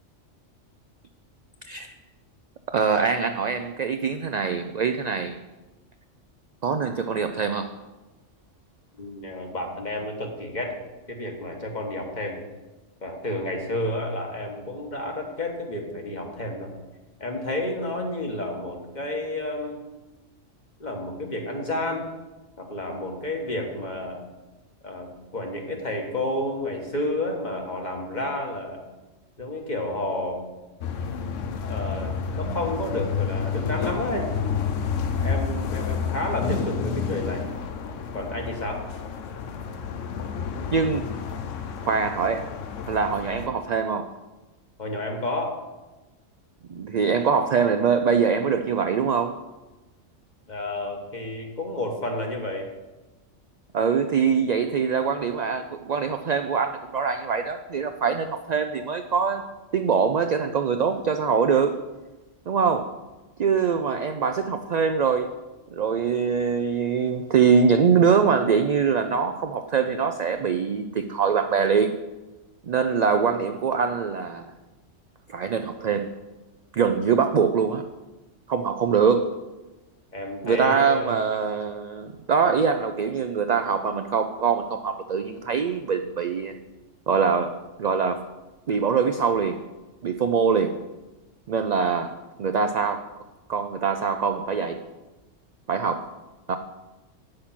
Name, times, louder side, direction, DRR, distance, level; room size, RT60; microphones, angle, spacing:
voice 1, 2.7-5.4 6.6-7.7 40.7-41.1 41.9-42.5 42.9-44.1 46.7-49.4 53.7-59.4 59.7-61.8 62.5-62.9 63.4-65.3 65.7-72.0 72.6-74.5 75.3-76.1 76.7-77.8 78.5-79.3 80.4-86.5 87.1-87.5 87.8-88.2 88.7-89.6 90.0-90.7 91.5-92.1 92.4-93.0 93.5-94.8 95.7-96.0 96.5-96.6, right 6 dB, 70° right, 8 dB, 0.4 m, -23 dB
voice 2, 9.0-10.8 11.1-12.4 13.0-16.7 17.2-19.8 20.8-22.1 22.6-24.2 24.8-28.8 29.4-30.4 31.7-34.3 35.2-37.4 38.1-38.8 44.8-45.6 50.5-52.7 80.1-81.2, left 1 dB, 35° left, 2 dB, 1.4 m, -30 dB
sound 1, 30.8-43.5, left 6 dB, 85° left, 1.1 m, -30 dB
8.6 x 6.5 x 5.8 m, 1.1 s
omnidirectional pair, 1.3 m